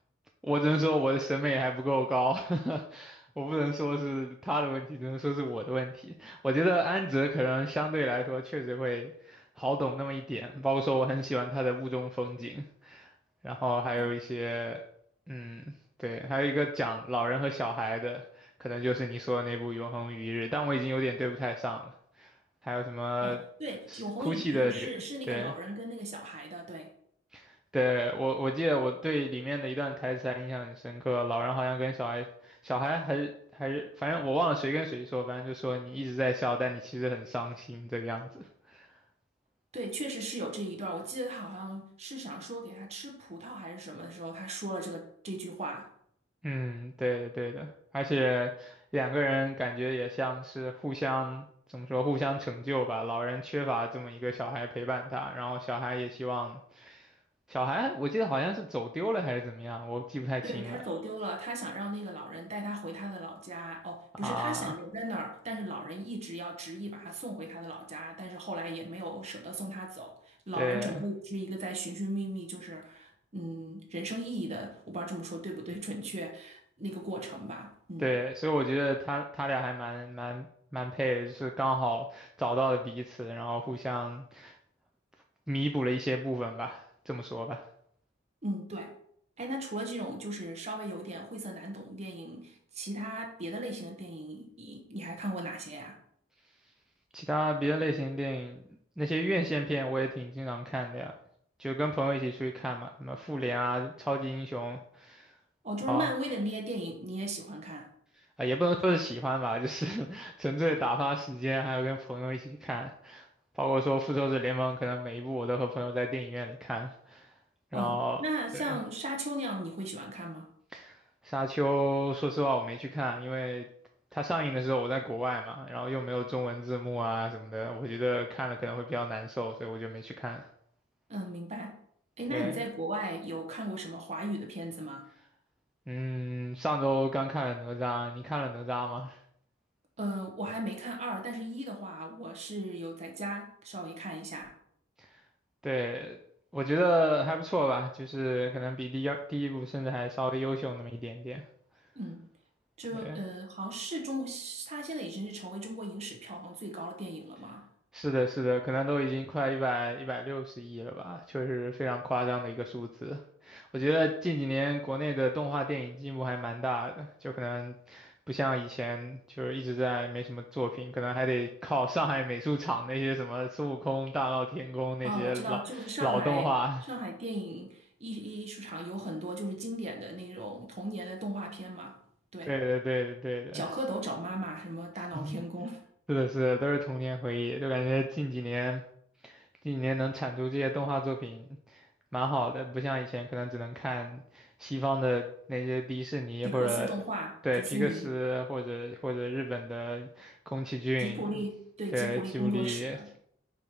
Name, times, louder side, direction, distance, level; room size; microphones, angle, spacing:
voice 1, 0.4-13.1 13.4-14.8 15.3-15.7 16.0-22.3 22.6-23.4 23.9-24.9 25.3-25.5 27.3-38.9 46.4-51.5 51.7-57.1 57.5-60.8 64.2-64.7 70.6-70.9 78.0-80.5 80.7-84.5 85.5-87.7 97.1-98.6 99.0-101.1 101.6-105.3 105.9-106.1 108.4-113.3 113.6-117.3 117.7-118.2 118.5-118.8 120.7-121.0 121.2-123.7 124.1-130.5 132.3-132.5 135.9-139.2 145.0-145.1 145.6-146.2 146.5-151.4 153.0-153.2 157.9-176.8 182.5-183.6 185.1-185.4 186.1-188.8 189.2-191.9 192.1-196.9 197.4-201.2 201.9-203.2, equal, 5° right, 0.4 m, -32 dB
voice 2, 23.2-26.9 39.7-45.9 60.4-78.1 88.4-88.9 89.4-96.0 105.6-107.9 117.7-120.5 131.1-131.8 132.2-135.1 140.0-144.5 151.9-152.3 152.8-157.7 175.0-176.5 176.9-182.0 182.3-182.5 183.5-185.8 196.4-198.1 201.0-203.1, right 1 dB, 35° right, 1.2 m, -37 dB
4.9 x 4.6 x 5.2 m
head